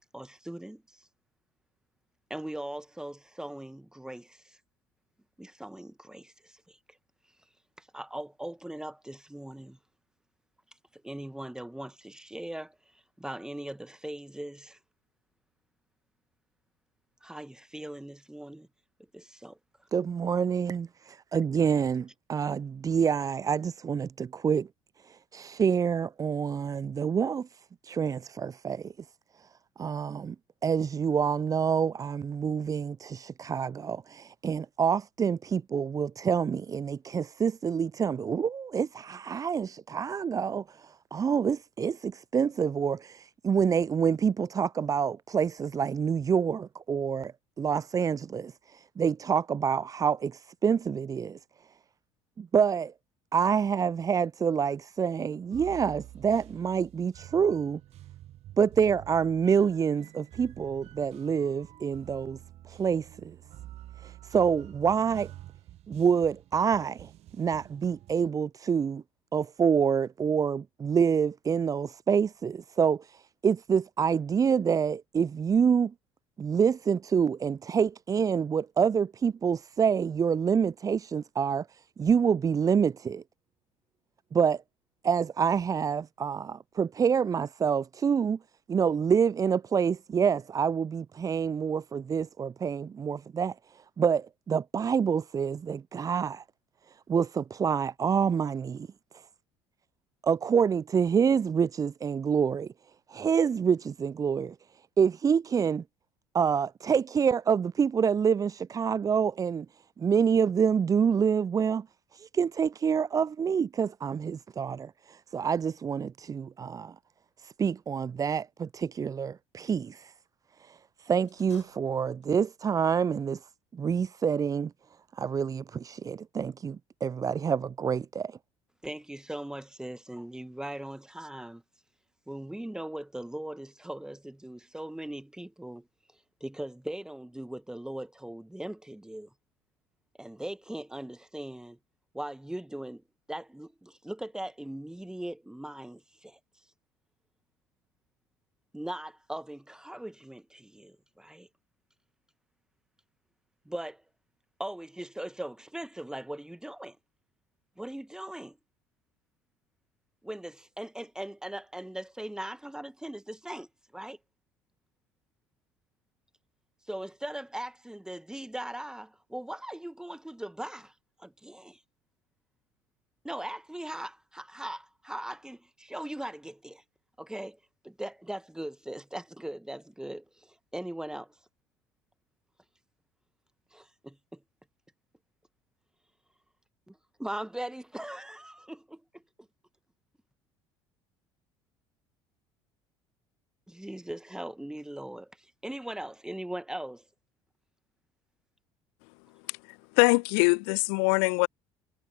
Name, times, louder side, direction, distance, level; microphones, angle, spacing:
voice 1, 0.1-1.1 2.3-4.6 5.4-6.8 7.8-9.8 10.9-14.8 17.2-18.7 19.1-19.6 128.8-131.6 132.3-135.9 136.1-139.3 140.2-141.8 142.1-146.4 148.7-151.5 153.7-154.0 154.6-157.0 157.8-158.6 160.2-164.2 166.9-170.9 171.2-171.8 173.2-176.8 177.2-181.4 183.7-184.4 186.9-189.5 193.7-197.1, right 1 dB, 5° right, 2.0 m, -40 dB
voice 2, 19.9-24.7 25.0-28.9 29.8-30.4 30.6-47.3 47.6-51.4 52.4-52.9 53.3-57.8 58.6-62.4 62.7-63.3 64.0-65.3 65.9-67.1 67.4-69.0 69.3-75.9 76.4-83.2 84.3-84.6 85.0-88.4 88.7-96.4 96.9-98.9 99.1-99.2 100.2-102.7 103.1-104.6 105.0-105.8 106.3-109.7 110.0-111.9 112.1-116.9 117.4-120.1 120.6-123.4 123.7-124.7 125.2-128.4, right 7 dB, 25° right, 0.5 m, -27 dB
sound 1, 55.5-68.3, right 14 dB, 45° right, 1.3 m, -49 dB
sound 2, 121.2-122.6, left 4 dB, 85° left, 6.4 m, -57 dB
voice 3, 200.0-201.5, left 40 dB or more, 55° left, 0.4 m, -22 dB
figure-of-eight pair, 60°, 15 cm